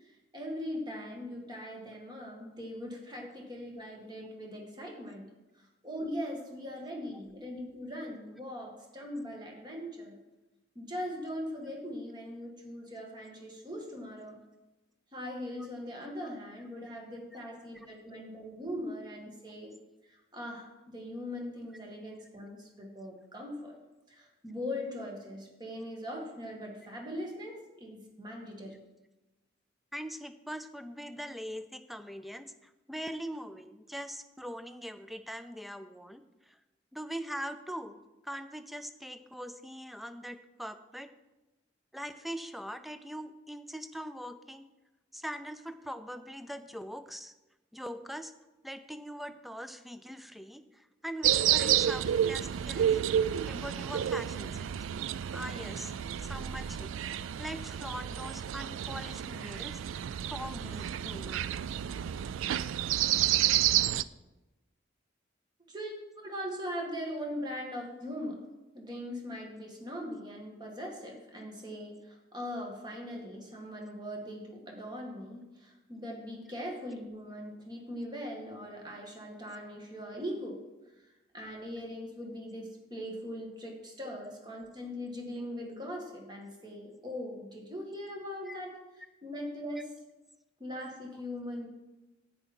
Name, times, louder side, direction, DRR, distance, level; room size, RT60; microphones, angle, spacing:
voice 1, 0.0-5.3 5.5-10.1 10.8-14.4 15.1-19.7 20.1-23.8 24.1-28.8 65.6-68.5 68.7-80.6 81.0-88.8 89.2-89.9 90.6-91.7, equal, 20° right, 0 dB, 1.8 m, -40 dB
voice 2, 29.9-36.6 36.9-41.1 41.9-44.6 45.1-47.3 47.7-48.3 48.6-54.8 55.3-55.9 56.2-56.9 57.4-60.0 60.3-61.5 88.5-88.6, equal, ahead, 10 dB, 0.4 m, -42 dB
sound 1, 51.2-64.0, right 10 dB, 90° right, 0.3 m, -30 dB
10.0 x 9.2 x 4.4 m, 1.0 s
head